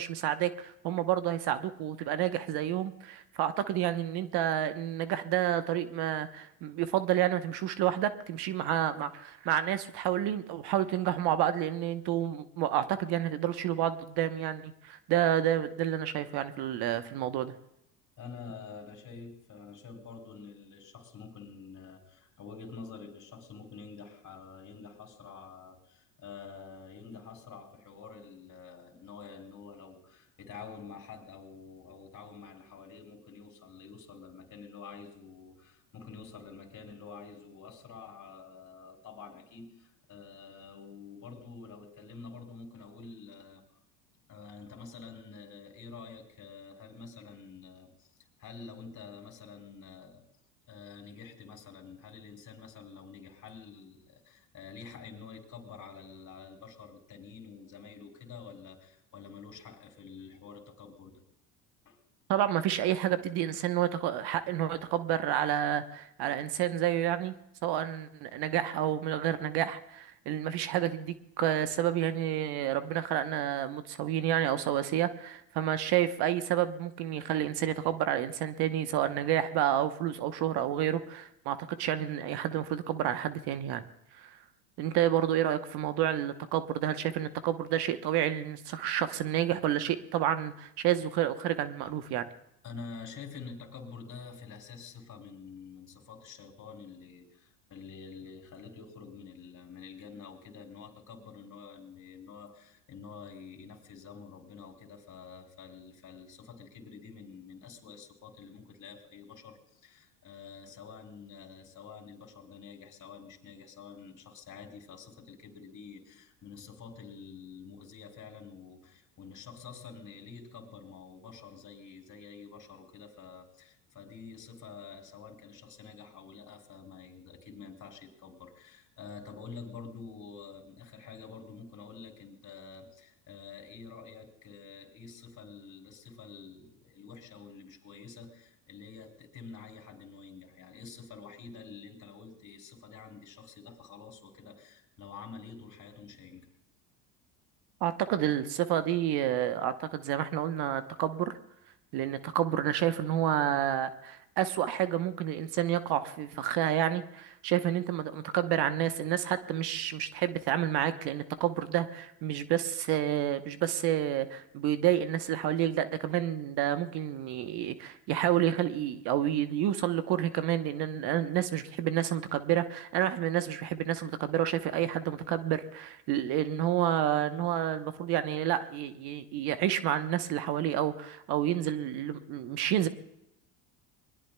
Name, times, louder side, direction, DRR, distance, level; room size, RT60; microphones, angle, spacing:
voice 1, 0.0-17.5 62.3-67.3 67.6-83.8 84.1-84.4 84.8-92.3 147.8-151.3 151.9-182.9, right 11 dB, 55° right, 11 dB, 1.0 m, -29 dB
voice 2, 18.2-43.6 44.3-48.1 48.4-50.2 50.7-61.2 61.8-62.0 92.6-146.5, left 5 dB, 40° left, 3 dB, 3.4 m, -48 dB
27.5 x 21.0 x 2.3 m, 0.80 s
hypercardioid pair, 85°, 48 cm